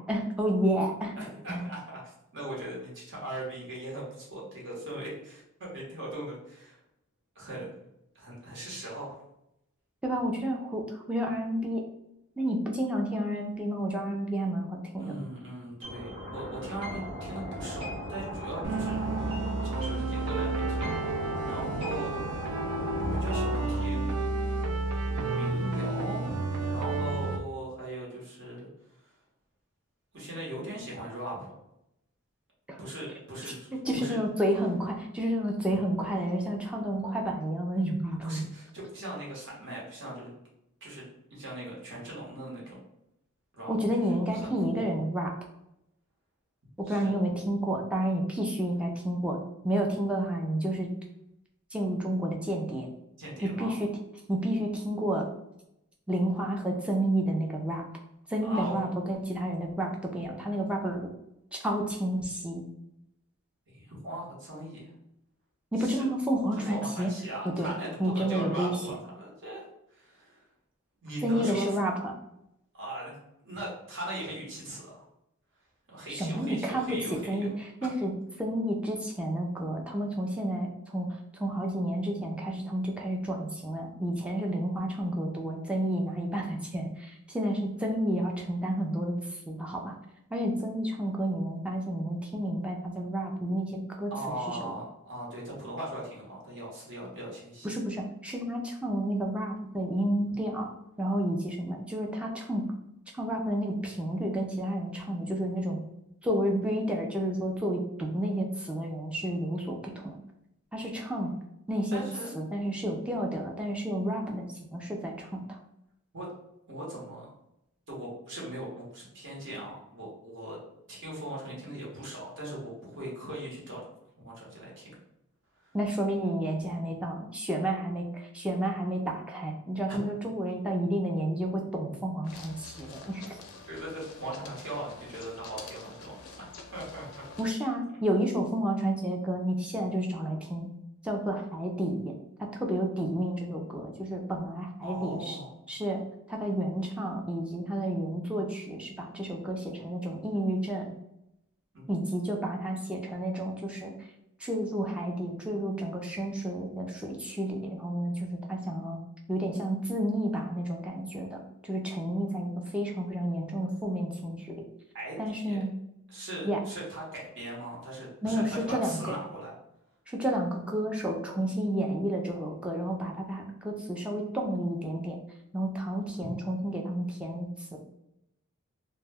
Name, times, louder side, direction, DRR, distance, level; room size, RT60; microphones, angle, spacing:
voice 1, 0.0-1.2 1.5-1.6 10.0-11.8 12.4-15.1 32.7-32.8 33.5-33.6 33.8-38.5 43.7-45.3 46.8-50.9 51.7-52.9 53.4-53.9 54.3-55.3 56.1-57.8 58.3-61.1 61.5-62.6 65.7-67.1 67.6-67.7 68.0-68.7 71.2-72.1 76.1-78.1 78.4-81.1 81.3-89.9 90.3-94.1 94.6-94.7 97.6-100.7 101.0-102.7 103.2-105.8 106.2-110.2 110.7-111.3 111.7-112.0 112.4-114.4 114.7-115.6 125.7-133.4 137.4-140.7 141.0-142.1 142.5-145.4 145.7-146.0 146.3-151.0 151.9-153.9 154.4-159.0 159.3-164.5 165.2-165.7 166.4-166.6 168.2-169.2 170.1-175.2 175.5-177.8, right 1 dB, 5° right, 0 dB, 0.3 m, -31 dB
voice 2, 1.2-6.8 7.3-7.7 8.1-9.2 15.0-19.0 19.6-22.2 22.9-24.1 25.0-26.4 26.7-28.7 30.1-31.5 32.8-33.7 33.9-34.2 38.2-40.3 40.8-41.0 41.3-42.8 43.5-43.9 44.3-44.9 46.9-47.1 53.2-53.7 58.4-58.9 63.7-64.9 65.8-66.0 66.6-69.6 69.9-70.4 71.0-71.8 72.7-73.1 73.4-74.9 75.9-77.5 94.1-97.7 111.9-112.3 116.1-116.2 116.7-117.3 117.9-120.6 120.9-123.8 124.2-124.9 125.6-125.7 129.9-130.0 133.7-136.2 136.7-137.2 144.8-145.5 151.7-151.8 164.9-165.6 166.1-169.5 176.2-176.3, right 1 dB, 60° right, -4 dB, 0.9 m, -39 dB
sound 1, 15.8-23.8, equal, 25° right, 0.9 m, -38 dB
sound 2, 18.6-27.4, right 3 dB, 85° right, 0.4 m, -31 dB
sound 3, 132.2-137.5, left 3 dB, 85° left, 0.5 m, -47 dB
2.2 x 2.1 x 3.3 m, 0.83 s
head